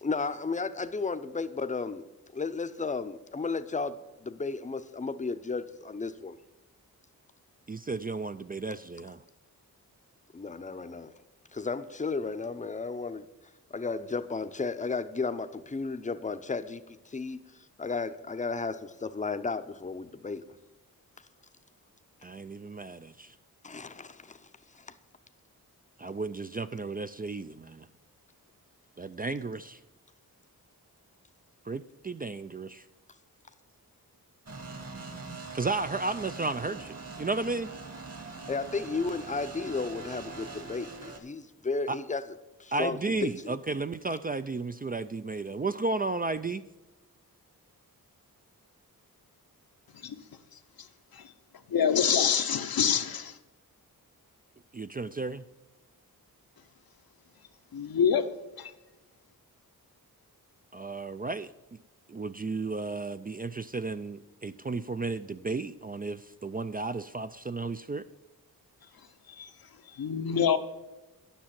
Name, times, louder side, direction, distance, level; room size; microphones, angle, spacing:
voice 1, 0.0-2.0 2.3-4.0 4.2-6.4 10.3-11.1 11.5-13.3 13.7-17.4 17.8-20.4 23.6-24.4 24.7-24.8 38.5-42.2 42.6-43.5, left 4 dB, 20° left, 0.6 m, -33 dB
voice 2, 7.7-9.2 22.2-23.3 26.0-27.9 29.0-29.8 31.7-32.8 35.5-37.7 41.9-42.0 42.7-46.6 54.7-55.4 60.7-61.5 62.1-68.0, right 3 dB, 25° right, 0.4 m, -33 dB
sound 1, 34.5-41.2, right 4 dB, 40° right, 1.5 m, -42 dB
voice 3, 51.7-53.3 57.7-58.2 58.6-58.7 69.3-69.5 69.9-70.6, left 7 dB, 70° left, 0.9 m, -26 dB
10.0 x 6.3 x 5.9 m
cardioid pair, 65°, 37 cm